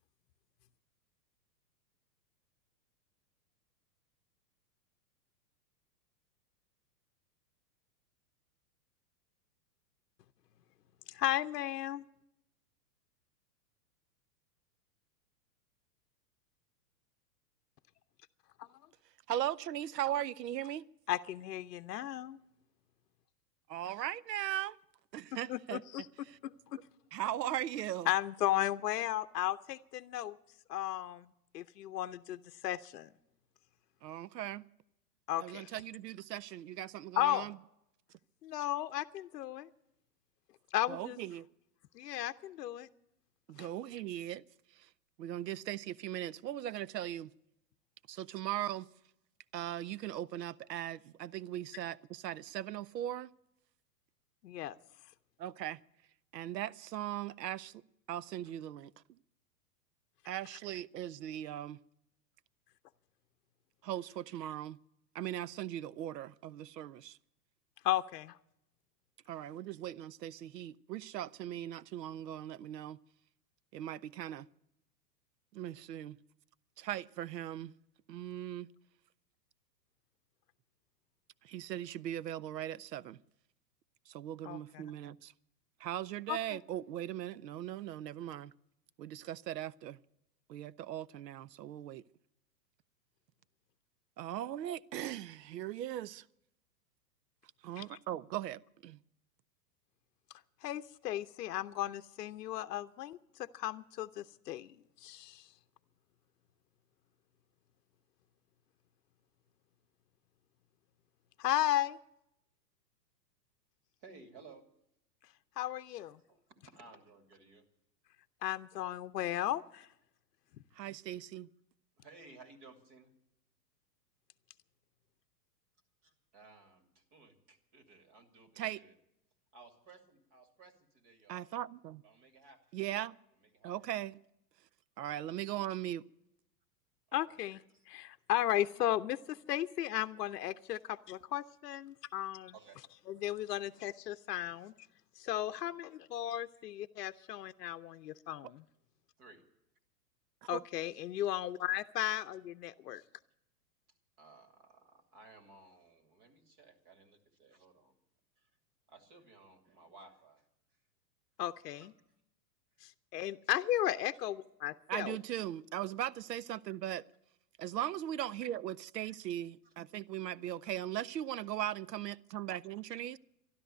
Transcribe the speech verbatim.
Hi, ma'am. Hello, Trinice. How are you? Can you hear me? I can hear you now. All right now. How are you? I'm doing well. I'll take the notes um, if you want to do the session. Okay. I was going Okay. to tell you to do the session. You got something going on? Oh, no, I can do it. I was Go just, ahead. yeah, I can do it. Go ahead. We're going to give Stacy a few minutes. What was I going to tell you? So tomorrow, uh, you can open up at, I think we sat decided seven oh four. Yes. Okay. And that song, Ashley, I'll send you the link. Ashley is the um, host for tomorrow. I mean, I'll send you the order of the service. Okay. All right, we're just waiting on Stacy. He reached out to me not too long ago and let me know it might be kind of, let me see, tight for him. Mm, he said he should be available right at seven. So we'll give him okay. a few minutes. How's your day? Okay. Oh, wait a minute. No, no, no, never mind. We discussed that after. We're at the altar now, so we'll wait. All right, here he is. All right. Oh, go ahead. Hey, Stacy, I'm going to send you a, a link to come to the stage. Hi. Hey, hello. How are you? I'm doing good. Are you? I'm doing well. Hi, Stacy. Hey, how you doing, Fatina? I'm doing good. I'm doing Tight. good. I was pressing. I was pressing today, y'all. I thought so. I'll make it happen. Yeah. Make it happen. Okay. All right. Let me go on mute. Okay. All right. So, Mister Stacy, I'm going to ask you a couple of questions. Um, okay. And then we're going to test your sound. So, how many okay. bars do you have showing now on your phone? Three. Okay. And you on Wi-Fi or your network? Uh, I am on. Let me check. I didn't look at that. Hold on. I should be on my Wi-Fi. Okay. And I hear an echo with myself. I do too. I was about to say something, but as long as we don't hear it with Stacy, I think we might be okay. Unless you want to go out and come in, come back in, Trinice.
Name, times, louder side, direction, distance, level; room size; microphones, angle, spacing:
voice 1, 11.1-12.0 18.6-18.7 21.1-22.4 25.5-26.1 26.4-26.8 28.1-30.4 30.7-31.3 31.5-33.1 35.3-35.7 37.2-37.5 38.4-39.7 40.7-41.2 41.9-42.9 43.6-43.7 54.4-54.8 67.8-68.4 84.5-84.8 86.3-86.4 97.8-97.9 100.6-105.5 111.4-112.0 115.6-116.2 118.4-119.9 137.1-137.6 137.9-142.5 143.1-144.7 145.2-148.6 150.5-153.0 161.4-161.9 162.8-165.2, left 13 dB, 70° left, 0.7 m, -35 dB
voice 2, 19.3-20.9 23.7-24.8 25.1-25.8 26.3-26.4 27.1-28.1 34.0-34.6 35.4-37.6 40.9-41.5 43.5-44.4 44.7-44.9 45.2-47.3 48.1-48.9 49.5-53.3 55.4-55.8 56.3-57.8 58.1-58.9 60.3-61.8 63.8-64.8 65.1-67.2 69.3-73.0 73.7-74.5 75.5-76.2 76.8-77.7 78.1-78.7 81.4-83.2 84.1-85.3 85.8-88.5 89.0-90.0 90.5-92.0 94.2-96.2 97.6-99.0 120.7-121.5 128.6-128.8 131.3-132.0 132.7-133.1 133.6-134.2 135.0-136.0 150.5-150.6 164.9-167.0 167.6-173.2, right 12 dB, 75° right, 0.7 m, -39 dB
voice 3, 114.0-114.6 115.6-117.6 121.3-121.4 122.0-123.1 126.0-129.0 129.5-131.5 132.0-132.7 133.4-133.8 137.1-137.4 137.7-137.8 142.5-142.8 145.5-145.7 146.5-146.6 149.2-149.4 154.2-157.9 158.4-158.5 158.9-160.5 161.8-161.9 165.1-165.5 169.0-169.2 169.6-169.7 172.9-173.0, right 3 dB, 40° right, 2.6 m, -58 dB
13.0 x 12.0 x 9.1 m
hypercardioid pair, 120°, 49 cm